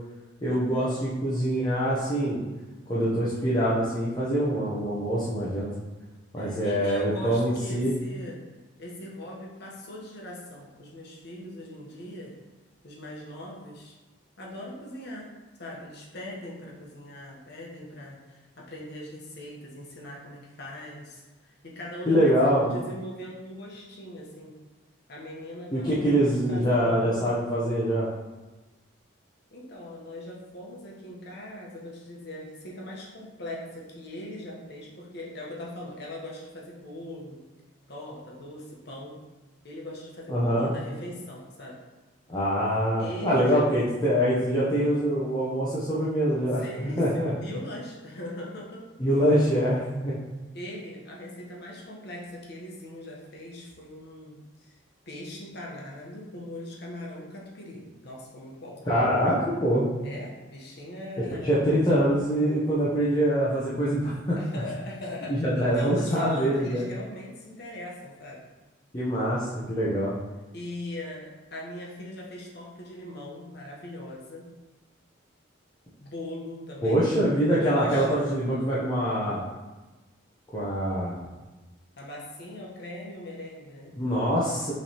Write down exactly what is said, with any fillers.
Eu gosto de cozinhar assim, quando eu tô inspirado assim, fazer um, um almoço, uma janta. Mas É, e, e eu é, o pão gosto em que si, esse, esse hobby passou de geração. Os meus filhos hoje em dia, os mais novos, adoram cozinhar, sabe? Eles pedem para cozinhar, pedem para aprender as receitas, ensinar como é que faz. E cada um que já vai desen- legal. desenvolvendo um gostinho, assim. A menina E o que gosta que muito eles de já, já fazer. sabem fazer já? Então, ó, nós já fomos aqui em casa, vou te dizer, a receita mais complexa que ele já fez, porque é o que eu tava falando, ela gosta de fazer bolo, torta, doce, pão. Ele gosta de fazer comida da Aham. refeição, sabe? Ah, ah, Ele legal, já, porque aí tu, te- aí tu já tem o, o almoço e a sobremesa já. sim, sim, e o lanche. E o lanche, é. Ele, a receita mais complexa que elezinho já fez foi um peixe empanado com molho de camarão com catupiry. Nossa, ficou muito bom. Caraca, pô. É, o bichinho Eu já é. tinha trinta anos e quando aprendi a fazer coisa e já tá Não, tô te avançado falando, ele eles já. realmente se interessam, sabe? Que massa, que legal. E eh, a minha filha já fez torta de limão, maravilhosa. Bolo também, Poxa vida, aquela, aquela torta de limão que vai com a, com a... a massinha, o creme e o merengue, né? Nossa,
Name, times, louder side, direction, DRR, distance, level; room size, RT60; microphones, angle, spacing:
voice 1, 0.4-2.4 2.9-5.7 6.3-7.9 22.1-22.7 25.7-28.1 40.3-40.7 42.3-47.3 49.0-50.2 58.8-59.9 61.4-64.4 65.3-66.8 68.9-70.1 76.8-79.4 80.5-81.3 83.9-84.7, equal, 20° left, -9 dB, 0.6 m, -24 dB
voice 2, 6.4-8.4 8.8-12.3 12.8-13.9 14.4-15.3 15.6-24.5 25.1-27.4 29.5-37.4 37.9-39.2 39.6-41.8 43.0-43.6 46.6-48.9 50.5-54.7 55.1-58.8 60.0-61.6 64.4-68.4 70.5-74.5 76.0-78.1 82.0-84.0, left 1 dB, 50° left, -3 dB, 0.9 m, -40 dB
5.6 x 3.2 x 2.8 m, 1.2 s
head